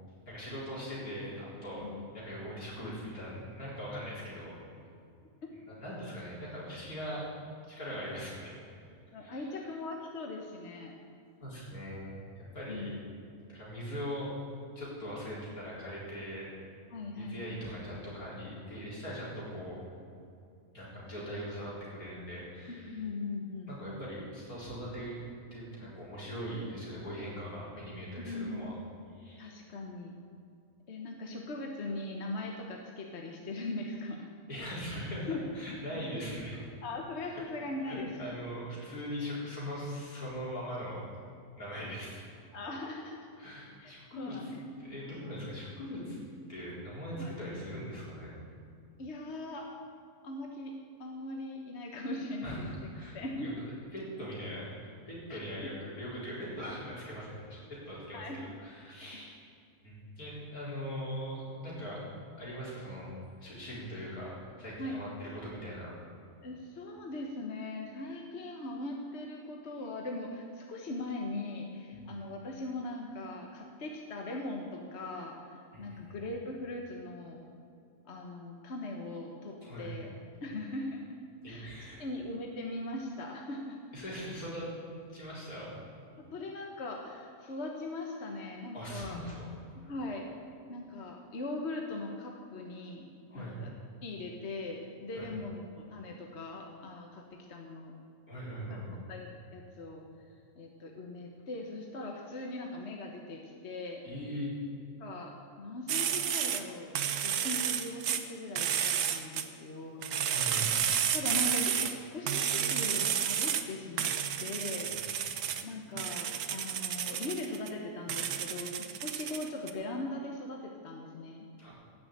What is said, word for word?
なんか仕事をしてて、パッとなんか横に植物見たら、なんかわかんないですけど、な、なんですかね。なんか不思議な力がありますよね。愛着も湧きそうですしね。そうですね。やっぱり、だから水をちょっと忘れてたら枯れて、はいはい。水やりとかちゃんと管理、手入れしたらちゃんとこう、なんか状態よく育ってくれるんで、うんうんうん。なんかやっぱりその育ててってなんか面白いですよね。こういう変化が目に見えたりするのは。うん、確かに。え、なんか植物に名前とかつけたりしてるんですか？いや、それはないですね。あ、それはさすがにないですね。あの、普通にしょその、そのままの名前です。あ、植物っそうなんですて、え、どうなんですか植物って名前つね。はい。けたりするんですかね？いやー、あんまき、あんまりいないかもしれないです。すいません。なんかペ、ペットみたいな、ペットにはよく、よくというかペットはつけますね。もちろんペットはつけますはい。けど。うん。え、あのーなんか、ありますかその、趣趣味というか、最近はい。ハマってることみたいな。えそうですね。最近ハマってることは、でも少し前に、あの、私もなんか買ってきたレモンとか、なんかグレープフルーツの、あの、種を取っはい。てえ、土に埋めてみました。それで育ちました？それなんか育ちましたね。なんあ、そうなんか、ですか。はい。なんか、ヨーグルトのカップに、はい。なんか、土入れて、で、はい。レモンの種とか、あの、買ってきたものはいはいはいはい。取ったやつを、えっと、埋めて、そしたら普通になんか芽が出てきて、ええ、が何センチぐらいだろう。ろっセンチ、じゅうごセンチぐらい育ったんですよ。はいはい。ただなんかちょっと少しずつかぶってしまって、なんか、あの、家で育ててたんですけど、引っ越し後ちょっとベランダで育ててたんですね。あ、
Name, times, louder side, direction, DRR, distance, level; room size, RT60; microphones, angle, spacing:
voice 1, 0.3-1.8 2.1-4.5 5.7-7.2 7.7-8.6 9.1-9.7 11.4-12.9 13.5-14.3 14.7-16.5 17.1-19.8 20.7-23.0 23.7-25.2 25.5-28.7 29.1-29.5 34.5-36.6 37.3-37.4 37.8-41.0 41.6-42.2 43.4-44.4 44.8-46.2 46.5-48.3 52.4-53.5 53.9-59.4 59.8-62.0 62.4-63.1 63.4-65.9 71.9-72.0 75.7-76.2 79.6-79.9 81.4-82.0 83.9-84.7 85.1-85.7 88.7-89.5 89.8-89.9 93.3-93.6 95.1-95.3 98.3-98.9 104.0-104.5 110.3-110.8 114.9-115.0 115.3-115.4 121.6-121.7, equal, 80° left, -7 dB, 4.8 m, -41 dB
voice 2, 9.1-10.9 12.7-13.0 16.9-17.6 22.7-23.7 28.2-28.7 29.4-30.1 30.9-34.3 35.3-35.4 35.9-36.0 36.8-38.3 42.5-43.3 43.8-44.6 47.2-47.3 49.0-49.7 50.2-50.7 51.0-52.7 53.1-53.5 55.3-55.4 58.1-58.4 59.1-59.2 64.8-65.0 66.4-77.4 78.1-80.1 80.4-81.0 81.5-81.7 82.0-83.8 86.3-89.2 89.8-90.3 90.7-93.1 93.3-93.7 94.0-97.9 98.7-98.8 99.1-100.0 100.6-104.0 105.0-110.0 111.1-114.1 114.4-115.3 115.6-121.5, left 2 dB, 50° left, 1 dB, 1.4 m, -40 dB
sound 1, 105.9-106.6 106.9-108.2 108.6-109.5 110.0-112.0 112.3-113.6 114.0-115.6 116.0-117.7 118.1-119.7, right 8 dB, 85° right, 1.3 m, -31 dB
16.0 x 6.4 x 8.5 m, 2.4 s
omnidirectional pair, 1.6 m